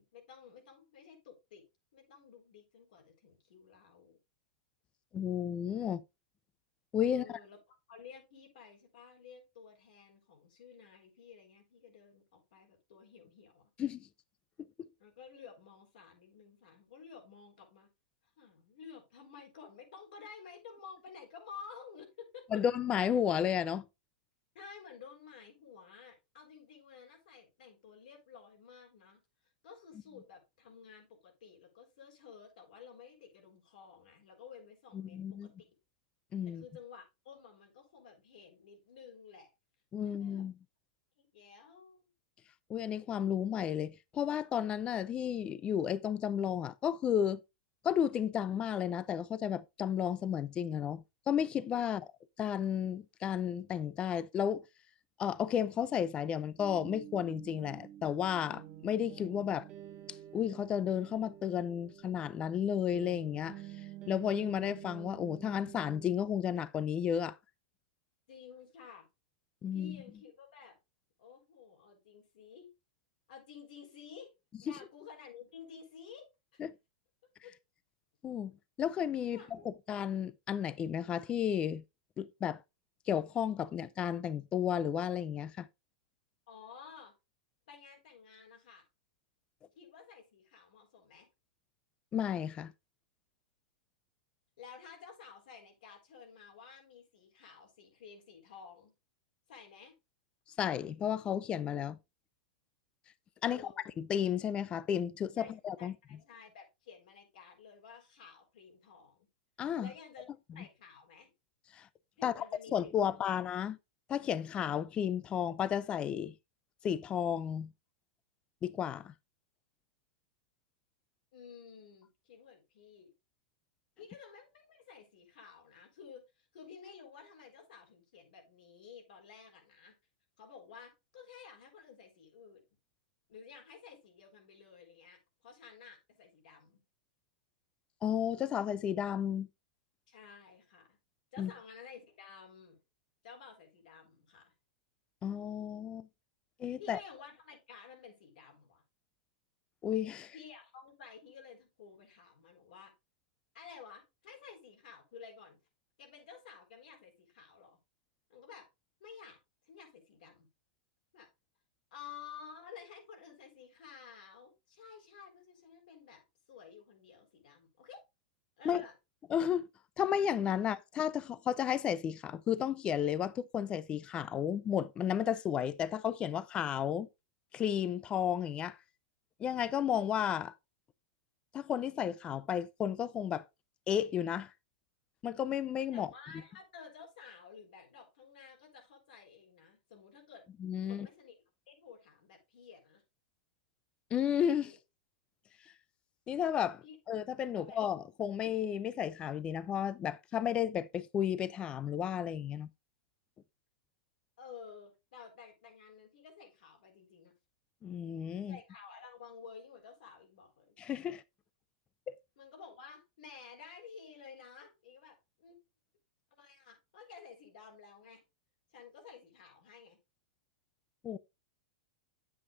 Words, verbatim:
ไม่ต้องไม่ต้องไม่ใช่ตุกติกไม่ต้องดุกดิกจนกว่าจะถึงคิวเราโอ้โฮอุ๊ยเออแล้วพอเรียกพี่ไปใช่เปล่าเรียกตัวแทนของชื่อนายพี่อะไรเงี้ยพี่ก็เดินออกไปแบบตัวเหี่ยวๆอะแล้วก็เหลือบมองศาลนิดนึงศาลเขาก็เหลือบมองกลับมาหาเหลือบทำไมก่อนไม่ต้องก็ได้ไหมจะมองไปไหนก็มองเหมือนโดนหมายหัวเลยอะเนาะใช่เหมือนโดนหมายหัวเอาจริงๆวันนั้นน่ะใส่แต่งตัวเรียบร้อยมากนะก็คือสูทแบบทำงานปกติแล้วก็เสื้อเชิ้ตแต่ว่าเราไม่ได้ติดกระดุมคอไงแล้วก็เว้นไว้สองอืเมตรปกติมอืแต่คือจังมหวะก้มอะมันก็คงแบบเห็นนิดนึงแหละอืก็เลยแบบมอีกแล้วอุ๊ยอันนี้ความรู้ใหม่เลยเพราะว่าตอนนั้นน่ะที่อยู่ไอ้ตรงจำลองอะก็คือก็ดูจริงจังมากเลยนะแต่ก็เข้าใจแบบจำลองเสมือนจริงอะเนาะก็ไม่คิดว่าการการแต่งกายแล้วเอ่อโอเคเขาใส่สายเดี่ยวมันก็ไม่ควรจริงๆแหละแต่ว่าไม่ได้คิดว่าแบบอุ๊ยเขาจะเดินเข้ามาเตือนขนาดนั้นเลยอะไรอย่างเงี้ยแล้วพอยิ่งมาได้ฟังว่าโอ้โฮถ้างั้นศาลจริงก็คงจะหนักกว่านี้เยอะอะจริงค่ะอืพี่ยังคิดมว่าแบบโอ้โหเอาจริงสิเอาจริงจริงสิด่ากูขนาดนี้จริงจริงสิโอ้แล้วเคยมีประสบการณ์อันไหนอีกไหมคะที่อแบบเกี่ยวข้องกับเนี่ยการแต่งตัวหรือว่าอะไรอย่างเงี้ยค่ะอ๋อไปงานแต่งงานนะคะคิดว่าใส่สีขาวเหมาะสมไหมไม่ค่ะแล้วถ้าเจ้าสาวใส่ในการ์ดเชิญมาว่ามีสีขาวสีครีมสีทองใส่ไหมใส่เพราะว่าเขาเขียนมาแล้วอันนี้เขาหเออ มายถึงธีมใช่ไหมคะธีมชุดเสื้ใช่อผ้าเราใช่ต้องใช่ใช่แบบเขียนมาในการ์ดเลยว่าขาวครีมทองอาแล้วยังจะเลือกใส่ขาวไหมถึแต่ถ้างมันจะมีเป็นส่วนตัวใส่สีปานะถ้าเขียนขาวครีมทองปาจะใส่สีทองดีกว่าอืมคิดเหมือนพี่พี่ก็จะไม่ไม่ไม่ใส่สีขาวนะคือคือพี่ไม่รู้ว่าทำไมเจ้าสาวถึงเขียนแบบนี้ตอนแรกอะนะเขาบอกว่าก็แค่อยากให้คนอื่นใส่สีอื่นหรืออยากให้ใส่สีเดียวกันไปเลยอะไรเงี้ยเพราะฉันอะจะใส่สีดำ อ๋อเจ้าสาวใส่สีดใช่ค่ะำเจ้าอืมสาวงานนั้นใส่สีดำเจ้าบ่าวใส่สีดำค่ะอ๋อเอ๊ะแต่พี่ก็ยังว่าทำไมการ์ดมันเป็นสีดำวะอุ๊ย พี่อะข้องใจพี่ก็เลยโทรไปถามมันบอกว่าอะไรวะให้ใส่สีขาวคืออะไรก่อนแกเป็นเจ้าสาวแกไม่อยากใส่สีขาวหรอมันก็แบบไม่อยากฉันอยากใส่สีดำแบบอ๋อเลยให้คนอื่นใส่สีขาวใช่ใช่เพราะฉันเป็นแบบสวยอยู่คนเดียวสีดำโอเคแล้วไม่ เลยแบบ เออถ้าไม่อย่างนั้นน่ะถ้าจะเขาเขาจะให้ใส่สีขาวคือต้องเขียนเลยว่าทุกคนใส่สีขาวหมดมันนั้นมันจะสวยแต่ถ้าเขาเขียนว่าขาวครีมทองอย่างเงี้ยยังไงก็มองว่าถ้าคนที่ใส่ขาวไปคนก็คงแบบเอ๊ะอยู่นะมันก็ไม่ไม่เหมาะแต่ว่าถ้าเจอเจ้าสาวหรือแบ็คดรอปข้างหน้าก็จะเข้าใจเองนะสมมุติถ้าเกิดอืคนไม่สมนิทไม่ได้โทรถามแบบพี่อะนะอืมนี่ถ้าแบบพี่เออถ้าเป็นหนูก็แบบคงไม่ไม่ใส่ขาวอยู่ดีนะเพราะแบบถ้าไม่ได้แบบไปคุยไปถามหรือว่าอะไรอย่างเงี้ยเนาะเออแต่แต่แต่งานนั้นพี่ก็ใส่ขาวไปจริงๆนะอืใส่ม ขาวอลังวังเวอร์ยิ่งกว่าเจ้าสาวอีกบอกเลยมันก็บอกว่าแหมได้ทีเลยนะอีกก็แบบอืมทำไมอ่ะก็แกใส่สีดำแล้วไงฉันก็ใส่สีขาวให้ไง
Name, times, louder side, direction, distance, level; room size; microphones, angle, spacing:
voice 1, 0.0-1.6 1.9-4.2 7.1-13.7 15.0-17.9 18.4-22.6 24.5-29.2 29.6-35.5 36.5-39.5 40.0-40.4 41.2-42.1 51.8-51.9 68.3-69.1 69.7-70.8 71.2-72.7 73.3-74.3 74.6-76.6 77.4-77.5 79.3-79.5 86.5-87.1 87.7-88.9 89.8-91.3 94.6-98.9 99.5-99.9 103.4-103.9 105.4-109.3 109.8-111.3 112.2-112.9 113.2-113.4 121.3-123.1 124.0-126.2 126.5-129.9 130.4-132.6 133.3-136.8 140.1-141.0 141.3-142.8 143.2-144.5 146.8-148.8 150.3-152.9 153.5-155.6 156.0-157.8 158.3-158.7 159.0-159.4 159.6-160.5 161.1-161.3 161.9-168.0 168.6-168.9 185.9-190.4 190.8-191.3 191.7-193.0 194.6-194.8 196.8-197.0 197.5-197.8 204.4-207.3 208.5-210.8 212.4-215.6 216.3-218.2 218.7-220.0, left 6 dB, 70° left, 4.0 m, -53 dB
voice 2, 5.1-6.0 6.9-7.4 13.8-14.1 22.5-23.9 34.9-35.5 36.3-36.6 39.9-40.5 42.7-47.4 47.8-52.0 52.4-54.6 55.2-59.7 60.3-63.6 64.1-67.4 69.6-70.0 74.7-74.8 76.6-76.7 78.2-78.5 78.8-81.8 82.2-82.6 83.1-85.7 92.1-92.7 100.6-102.0 103.4-103.6 104.0-105.9 109.6-109.9 111.7-111.9 112.2-112.4 112.7-113.8 114.1-116.3 116.8-117.7 118.6-119.1 138.0-139.5 141.4-141.5 145.2-146.1 146.6-147.0 149.8-150.3 168.6-168.8 169.3-169.7 170.0-177.1 177.5-178.8 179.4-180.5 181.5-183.4 183.9-184.5 185.2-186.1 190.6-191.1 194.1-194.7 196.3-202.7 207.8-208.6 210.8-211.2 212.1-212.2 221.0-221.2, left 9 dB, 20° left, 0.4 m, -33 dB
sound 1, 56.6-66.1, right 12 dB, 25° right, 1.9 m, -49 dB
9.3 x 7.8 x 2.4 m
hypercardioid pair, 140°, 5 cm